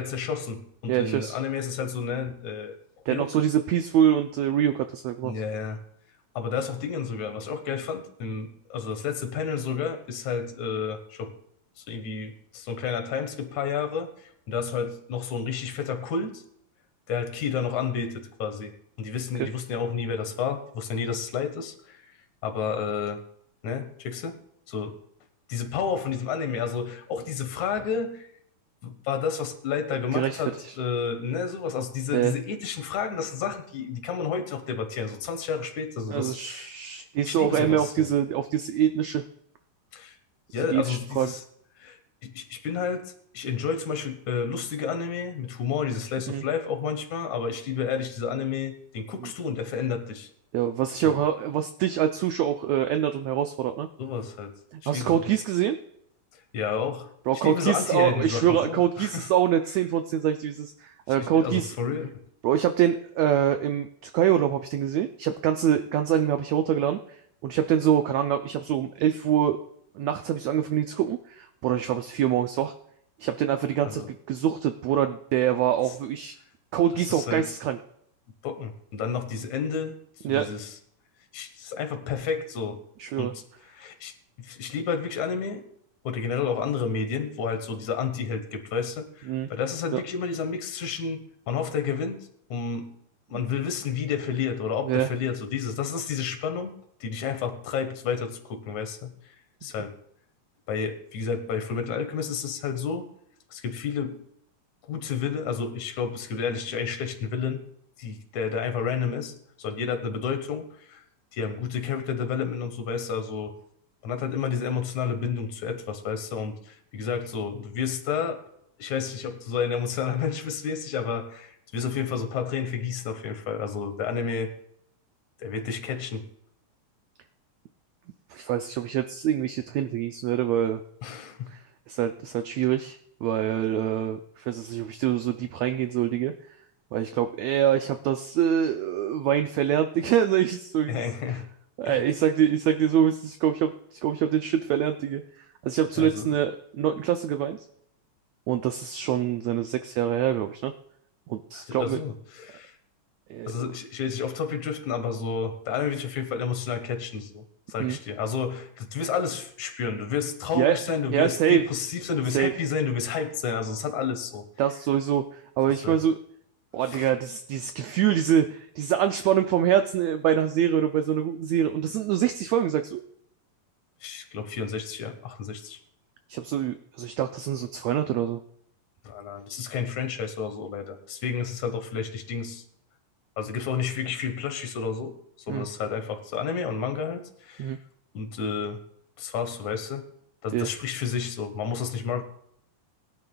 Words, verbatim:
zerschossen. Und ja, in Anime ist es halt so, ne? Äh, der noch so diese Peaceful und äh, Ryuk hat das halt gemacht. Ja, ja. Aber da ist auch Dingen sogar, was ich auch geil fand, in, also das letzte Panel sogar, ist halt, äh, ich glaube, so irgendwie so ein kleiner Timeskip, ein paar Jahre. Und da ist halt noch so ein richtig fetter Kult, der halt Kida noch anbetet quasi. Und die wissen, okay. die wussten ja auch nie, wer das war. Die wussten ja nie, dass es Light ist. Aber, äh, ne, checkst du? So, diese Power von diesem Anime, also auch diese Frage, war das, was Light da gemacht hat, äh, ne, sowas. Also diese, ja. diese ethischen Fragen, das sind Sachen, die, die kann man heute noch debattieren, so zwanzig Jahre später. So also stehst du auch einmal auf diese, auf diese ethnische. Ja, also dieses, ich, ich bin halt, ich enjoy zum Beispiel äh, lustige Anime mit Humor, dieses Slice mhm. of Life auch manchmal, aber ich liebe ehrlich diese Anime, den guckst du und der verändert dich. Ja, was, ich auch, was dich als Zuschauer auch äh, ändert und herausfordert, ne? Sowas halt. Ich Hast du Code Geass gesehen? Ja, auch. Bro, Code Geass ist auch, ich schwöre, Code Geass ist auch eine zehn von zehn, sag ich dir, wie es ist. Äh, Code Geass. Also Bro, ich hab den äh, im Türkei-Urlaub hab ich den gesehen. Ich hab ganze, ganze Anime hab ich heruntergeladen. Und ich hab den so, keine Ahnung, ich hab so um elf Uhr nachts hab ich so angefangen, den zu gucken. Bruder, ich war bis vier Uhr morgens wach. Ich hab den einfach die ganze Zeit gesuchtet, Bruder. Der war auch wirklich, Code Geass auch geisteskrank. Bocken. Und dann noch dieses Ende, so ja. dieses, ich, das ist einfach perfekt so. Ich, ich, ich liebe halt wirklich Anime oder generell auch andere Medien, wo halt so dieser Anti-Held gibt, weißt du? Mhm. Weil das ist halt ja. wirklich immer dieser Mix zwischen, man hofft, der gewinnt und man will wissen, wie der verliert oder ob ja. der verliert. So dieses, das ist diese Spannung, die dich einfach treibt, weiter zu gucken, weißt du? Ist halt, bei, wie gesagt, bei Fullmetal Alchemist ist es halt so, es gibt viele gute Willen, also ich glaube, es gibt ehrlich einen schlechten Willen, Die, der, der einfach random ist, sondern jeder hat eine Bedeutung, die haben gute Character Development und so, weißt du, also man hat halt immer diese emotionale Bindung zu etwas, weißt du, und wie gesagt, so, du wirst da, ich weiß nicht, ob du so ein emotionaler Mensch bist, mäßig, aber du wirst auf jeden Fall so ein paar Tränen vergießen, auf jeden Fall, also der Anime, der wird dich catchen. Ich weiß nicht, ob ich jetzt irgendwelche Tränen vergießen werde, weil ist halt, ist halt schwierig, weil äh, ich weiß jetzt nicht, ob ich da so deep reingehen soll, Digga. Weil ich glaube, eher, ich habe das äh, Wein verlernt, Digga. Ich, so, äh, ich, sag dir, ich sag dir so, ich glaube, ich habe ich glaub, ich hab den Shit verlernt, Digga. Also ich habe zuletzt also. in der neunten Klasse geweint. Und das ist schon seine sechs Jahre her, glaube ich, ne? Und ich glaube... Also, äh, also ich, ich will nicht auf Topic driften, aber so, der Anime wird dich auf jeden Fall emotional catchen, so, sag mhm. ich dir. Also du wirst alles spüren, du wirst traurig ja, sein, du ja, wirst safe. positiv sein, du wirst safe. happy sein, du wirst hyped sein, also es hat alles so. Das sowieso, aber ich meine so... Boah, Digga, das, dieses Gefühl, diese, diese Anspannung vom Herzen bei einer Serie oder bei so einer guten Serie. Und das sind nur sechzig Folgen, sagst du? Ich glaube vierundsechzig, ja, achtundsechzig. Ich habe so, also ich dachte, das sind so zweihundert oder so. Nein, nein, das ist kein Franchise oder so, leider. Deswegen ist es halt auch vielleicht nicht Dings, also gibt es auch nicht wirklich viel Plushies oder so, sondern es mhm. ist halt einfach so Anime und Manga halt. Mhm. Und äh, das war's so, weißt du? Das, ja. das spricht für sich so, man muss das nicht mal.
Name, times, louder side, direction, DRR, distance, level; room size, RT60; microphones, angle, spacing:
voice 1, 0.0-2.8 3.1-3.3 5.2-5.8 6.4-11.3 11.8-16.4 17.1-18.7 19.0-22.1 22.4-23.2 23.6-24.4 24.7-25.0 25.5-28.3 28.8-36.7 37.3-38.1 39.9-40.2 40.5-41.4 41.8-50.3 51.0-51.2 54.0-54.5 54.8-55.2 56.5-57.1 57.3-59.3 61.2-62.2 73.9-74.1 77.0-77.5 78.4-80.0 80.2-80.7 81.3-82.8 83.2-83.4 83.7-84.1 84.4-85.7 86.0-92.2 92.5-93.0 93.3-96.7 97.0-99.1 99.6-100.0 100.7-103.1 103.5-104.2 104.9-107.6 108.0-111.0 111.3-113.6 114.0-118.4 118.8-124.5 125.4-126.3 131.0-131.5 140.9-141.5 141.8-142.0 146.0-146.3 151.5-152.7 153.5-164.5 165.8-166.0 166.9-167.1 174.0-175.8 179.0-182.6 183.4-185.2 185.5-187.7 188.1-188.8 189.2-190.0 190.4-192.2, left 6 dB, 65° left, 6 dB, 2.6 m, -30 dB
voice 2, 0.9-1.4 3.1-5.3 19.4-19.5 30.1-30.7 32.1-32.3 36.1-39.2 40.7-41.3 46.3-46.4 49.2-49.3 50.5-53.9 54.7-55.8 57.3-61.7 62.4-67.0 67.4-69.6 69.9-72.7 73.2-76.3 76.7-77.8 80.2-80.5 83.0-83.3 89.3-89.5 89.9-90.0 93.3-93.4 94.8-95.1 128.3-130.8 131.5-131.6 131.9-136.3 136.9-141.0 141.8-147.6 148.5-150.7 151.3-152.0 153.3-153.5 157.8-158.0 160.5-160.8 161.1-161.6 162.3-162.5 164.6-166.2 166.7-173.0 176.3-178.4 185.5-185.7 187.6-187.8 190.5-190.7, right 10 dB, 90° right, 8 dB, 1.5 m, -25 dB
21.0 x 10.5 x 2.3 m, 0.70 s
omnidirectional pair, 3.8 m